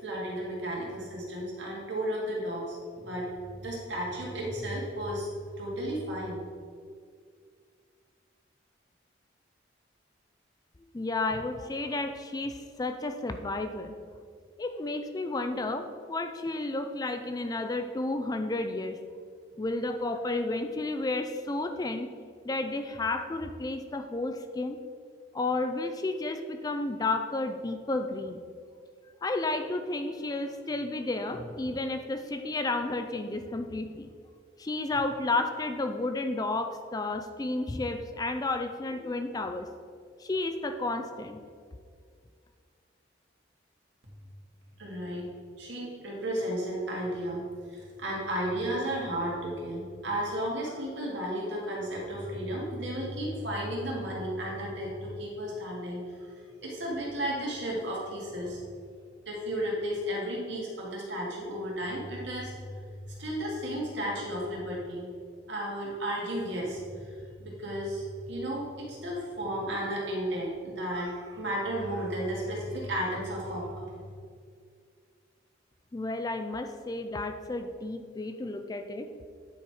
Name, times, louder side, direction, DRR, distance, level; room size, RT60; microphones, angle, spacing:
voice 1, 0.0-5.3 5.6-6.4 44.8-45.2 45.6-47.4 47.7-58.6 59.3-65.1 65.5-67.1 67.4-73.9, equal, 75° right, -3 dB, 2.1 m, -33 dB
voice 2, 10.9-14.0 14.6-19.0 19.6-22.1 22.4-24.8 25.3-28.4 29.2-34.1 34.6-39.7 40.2-41.4 75.9-79.1, left 2 dB, 20° left, 8 dB, 0.3 m, -32 dB
9.3 x 4.6 x 4.8 m, 2.1 s
head